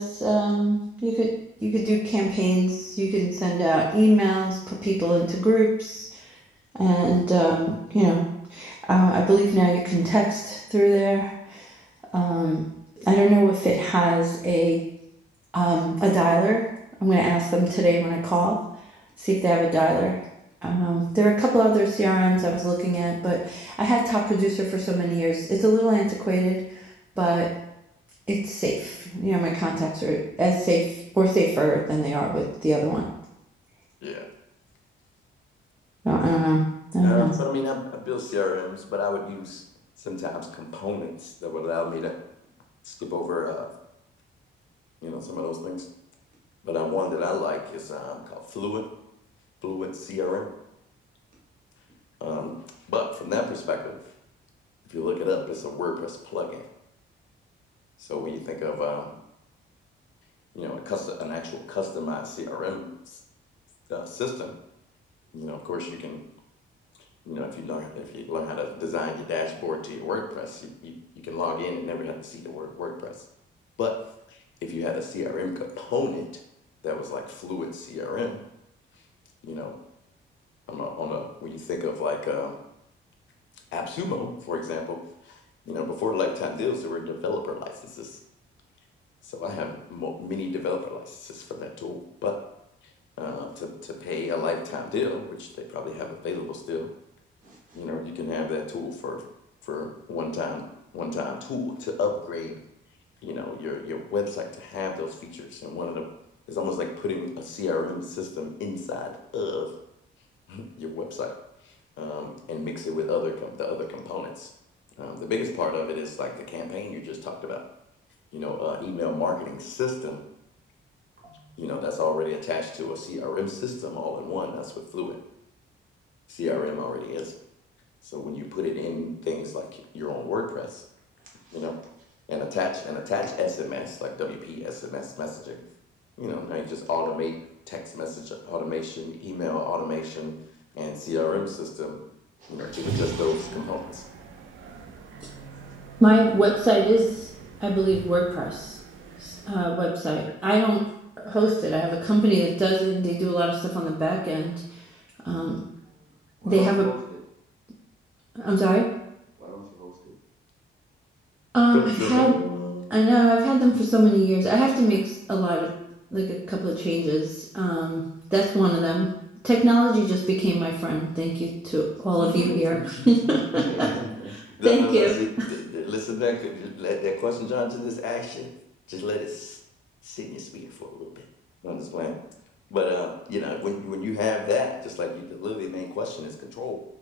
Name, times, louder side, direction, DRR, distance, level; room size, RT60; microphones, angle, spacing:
voice 1, 0.0-1.3 1.6-6.4 6.7-8.2 8.5-11.8 12.1-12.7 13.0-14.8 15.5-16.7 17.0-18.6 19.2-20.2 20.6-26.9 27.2-27.5 28.3-33.1 36.0-36.7 36.9-37.3 146.0-147.3 147.6-148.8 149.2-150.8 151.2-154.8 155.2-155.6 156.4-156.9 158.4-158.9 161.5-162.3 162.9-165.7 166.1-168.0 168.3-169.1 169.4-173.9 174.6-175.5, right 1 dB, 10° right, -3 dB, 0.3 m, -22 dB
voice 2, 37.0-39.6 40.0-42.1 42.8-43.7 45.0-45.9 46.6-48.9 49.6-50.5 52.2-52.5 52.9-54.0 54.9-56.6 58.0-59.1 60.5-63.2 63.9-64.5 65.3-66.2 67.3-70.9 71.2-73.1 73.8-74.0 74.3-76.4 76.8-78.4 79.4-79.8 80.7-82.6 83.7-85.4 85.7-88.2 89.2-92.4 93.2-96.9 97.7-99.2 99.6-100.6 100.9-102.6 103.2-106.1 106.5-109.7 110.5-111.3 111.6-114.5 115.0-117.6 118.3-120.2 121.6-125.2 126.3-127.3 128.1-130.8 131.5-131.7 132.3-135.6 136.2-137.4 137.7-140.3 140.7-142.0 142.5-144.1 161.7-162.9 172.2-173.7 174.6-178.5 178.9-179.6 180.0-181.2 181.6-182.2 182.7-186.8, left 4 dB, 75° left, 4 dB, 0.5 m, -30 dB
voice 3, 97.4-97.8 121.2-121.6 131.2-131.6 142.4-143.3 155.8-157.2 159.4-160.1 171.8-171.9 173.6-174.5, right 2 dB, 45° right, -3 dB, 0.8 m, -38 dB
sound 1, 142.6-149.6, right 6 dB, 85° right, 0.4 m, -39 dB
3.2 x 2.3 x 3.2 m, 0.80 s
cardioid pair, 165°, 20 cm